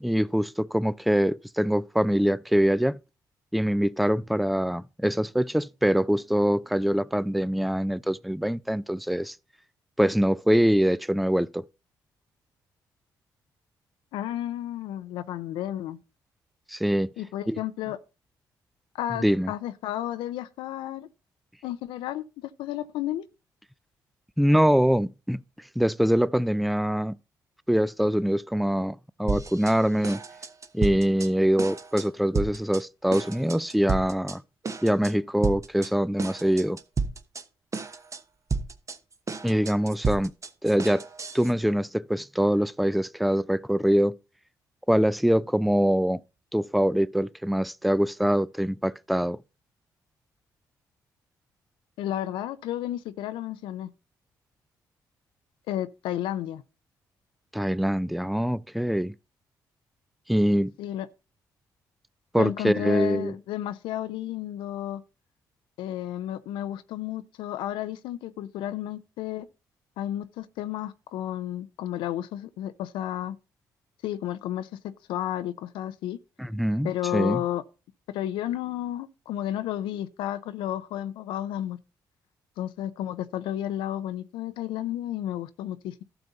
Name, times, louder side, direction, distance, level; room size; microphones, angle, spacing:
voice 1, 0.0-3.0 3.5-9.3 10.0-11.6 16.7-17.1 17.5-17.6 19.2-19.5 24.4-25.4 25.8-27.2 27.7-30.2 30.7-34.4 34.8-36.8 39.4-40.3 40.6-41.0 41.3-44.2 44.9-46.2 46.5-49.4 57.5-59.1 60.3-60.7 62.3-63.3 76.4-77.4, equal, ahead, 0.4 m, -24 dB
voice 2, 14.1-16.0 17.2-18.0 19.0-21.1 21.6-23.3 52.0-53.9 55.7-56.6 60.8-61.1 62.4-65.0 65.8-69.5 70.0-73.4 74.0-76.2 76.8-77.6 78.1-81.8 82.6-86.0, left 12 dB, 85° left, 0.5 m, -32 dB
sound 1, 29.3-29.8 30.0-31.3 31.6-32.1 32.3-32.8 33.1-34.4 34.6-35.1 35.4-35.9 36.2-37.4 37.7-38.2 38.5-41.5, right 4 dB, 40° right, 1.1 m, -31 dB
12.0 x 6.9 x 4.0 m
supercardioid pair, 60°, 8 cm